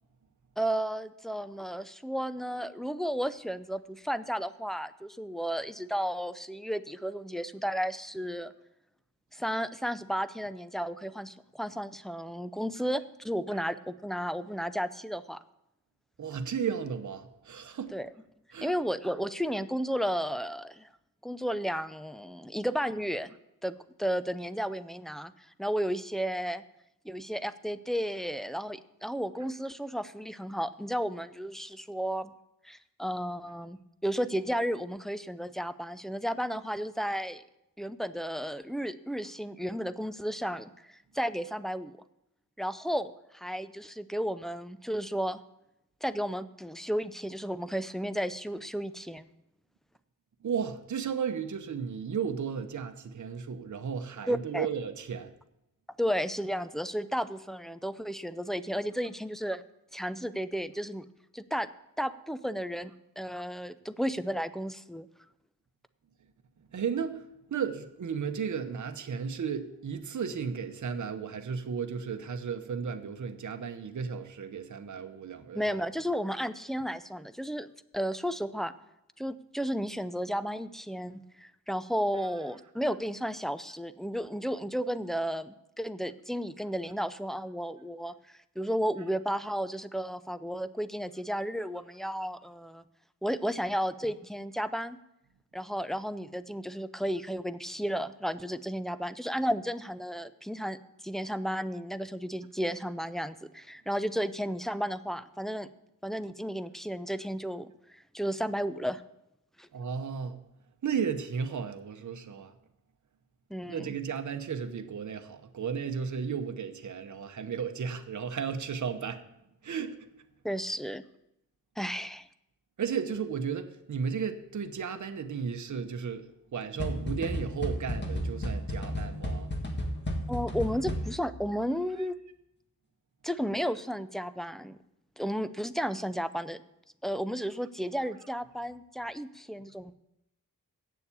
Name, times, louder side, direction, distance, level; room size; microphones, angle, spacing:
voice 1, 0.6-8.5 9.3-15.4 17.9-18.1 18.6-20.9 21.2-23.3 23.6-25.3 25.6-26.6 27.0-32.3 32.6-37.4 37.8-42.0 42.6-45.4 46.0-49.2 54.3-54.7 56.0-59.6 59.9-61.1 61.3-61.7 62.0-65.1 75.5-77.7 77.9-78.7 79.2-92.8 93.2-95.0 95.5-100.8 101.0-105.7 106.0-109.0 109.6-109.7 113.5-113.9 120.4-121.0 121.8-122.3 130.3-132.2 133.2-134.8 135.2-136.6 137.0-139.9, equal, ahead, 0.5 m, -33 dB
voice 2, 16.2-18.0 18.5-18.8 50.4-55.3 66.7-75.8 82.3-82.5 109.7-110.4 110.8-112.5 113.7-119.2 119.6-120.1 121.8-121.9 122.8-129.5 132.0-132.1, right 6 dB, 55° right, 0.9 m, -34 dB
sound 1, 126.8-131.4, equal, 30° left, 1.7 m, -33 dB
8.3 x 7.1 x 8.4 m
wide cardioid pair, 95°, 35 cm